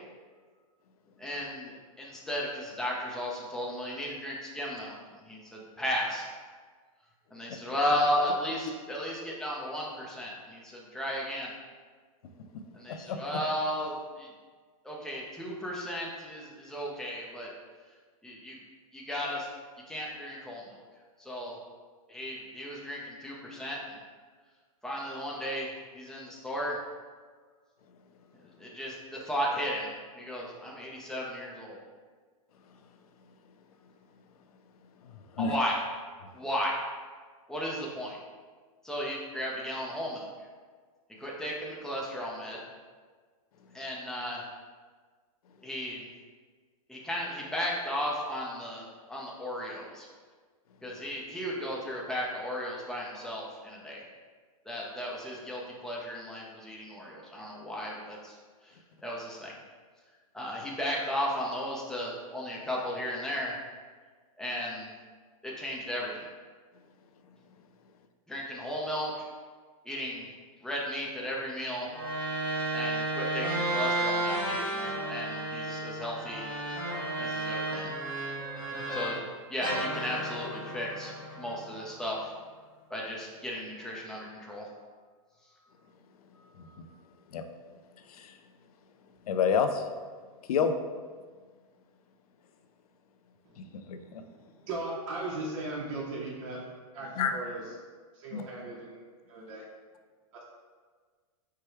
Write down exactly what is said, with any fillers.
And instead, because the doctors also told him, well, you need to drink skim milk, and he said, pass. And they said, well, at least at least get down to one percent. And he said, try again. And they said, well, okay, two percent is, is okay, but you, you, you gotta, you can't drink whole milk. So he, he was drinking two percent, and finally the one day he's in the store, it just, the thought hit him. He goes, I'm eighty-seven years old. Why? Why? What is the point? So he grabbed a gallon of whole milk. He quit taking the cholesterol med, and uh, he he kind of he backed off on the on the Oreos, because he he would go through a pack of Oreos by himself in a day. That that was his guilty pleasure in life, was eating Oreos. I don't know why, but that's that was his thing. Uh, he backed off on those to only a couple here and there, and it changed everything. Drinking whole milk, eating red meat at every meal, and quit taking the cholesterol medication, and he's as healthy as he's ever been. So yeah, you can absolutely fix most of this stuff by just getting nutrition under control. Yep. Anybody else? Keel? So I was just saying I'm guilty of eating that pack of Oreos single-handed in, in a day.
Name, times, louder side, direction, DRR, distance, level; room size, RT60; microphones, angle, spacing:
voice 1, 1.2-6.3 7.3-11.5 12.7-14.3 14.8-17.5 18.2-18.6 18.9-19.5 19.9-20.8 21.2-21.6 22.1-23.8 24.8-25.7 25.9-26.8 28.6-29.9 30.1-31.8 35.4-35.8 36.3-36.8 37.5-38.2 38.8-40.3 41.2-42.6 43.7-44.4 45.6-46.0 46.9-50.1 50.8-54.1 54.7-58.3 58.6-58.7 59.0-59.5 60.3-63.6 64.4-64.9 65.4-66.2 68.3-69.3 69.8-70.3 70.6-71.9 72.7-76.5 77.2-77.9 78.9-79.2 79.5-82.3 82.9-84.7 86.4-86.8, equal, 5° left, -4 dB, 0.6 m, -35 dB
voice 2, 12.9-13.2 35.0-35.5 86.6-86.9 87.3-87.4 88.1-88.3 89.3-89.8 90.5-90.7 93.6-94.2 97.2-97.3 98.3-98.4, left 6 dB, 80° left, 7 dB, 0.5 m, -29 dB
sound 1, 71.9-79.3 79.6-82.0, right 1 dB, 20° right, 0.9 m, -33 dB
voice 3, 94.7-96.7 96.9-97.6 98.1-99.0 99.3-99.6, right 2 dB, 50° right, -4 dB, 0.9 m, -37 dB
4.6 x 2.2 x 4.6 m, 1.5 s
hypercardioid pair, 145°, 19 cm